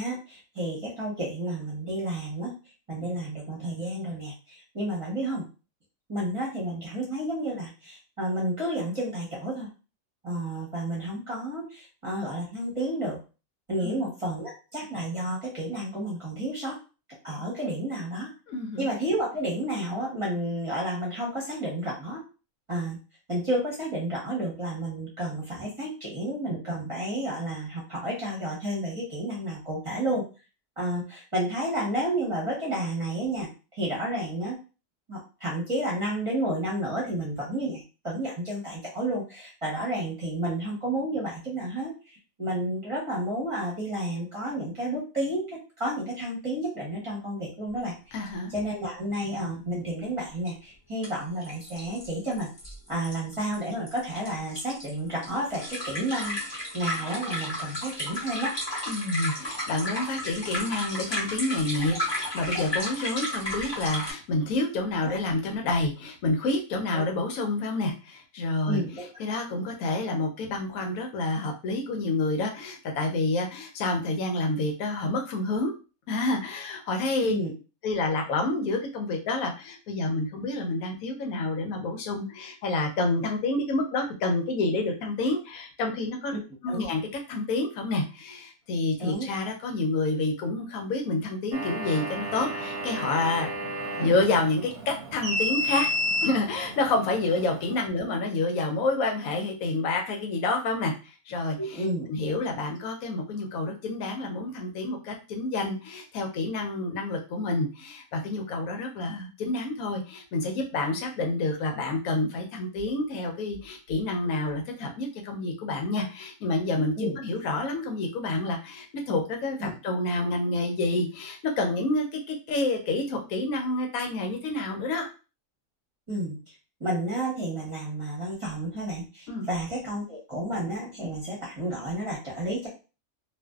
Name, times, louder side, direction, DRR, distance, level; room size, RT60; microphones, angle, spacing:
voice 1, 0.0-2.5 2.9-4.3 4.7-5.4 6.1-9.7 10.2-13.2 13.7-16.8 17.2-18.3 18.8-22.2 22.7-23.0 23.3-30.2 30.8-34.6 35.1-41.9 42.4-47.9 48.5-52.5 52.9-58.5 66.9-67.0 68.7-69.0 77.2-77.5 86.3-86.4 86.7-86.8 89.0-89.3 101.6-102.1 117.0-117.2 119.6-119.7 126.1-126.4 126.8-132.7, right 1 dB, 25° right, -5 dB, 0.8 m, -31 dB
voice 2, 18.5-18.9 48.1-48.5 58.9-75.7 76.1-77.3 77.8-86.4 86.6-93.5 94.0-95.9 96.2-125.1 129.3-129.5, left 2 dB, 90° left, 3 dB, 1.1 m, -28 dB
sound 1, 48.3-48.4 48.6-48.7 50.5-50.6 51.0-51.1 51.4-64.1, left 1 dB, 20° left, 1.0 m, -33 dB
sound 2, 91.5-97.9, left 1 dB, 65° right, 0.9 m, -32 dB
2.5 x 2.4 x 2.3 m, 0.32 s
omnidirectional pair, 1.4 m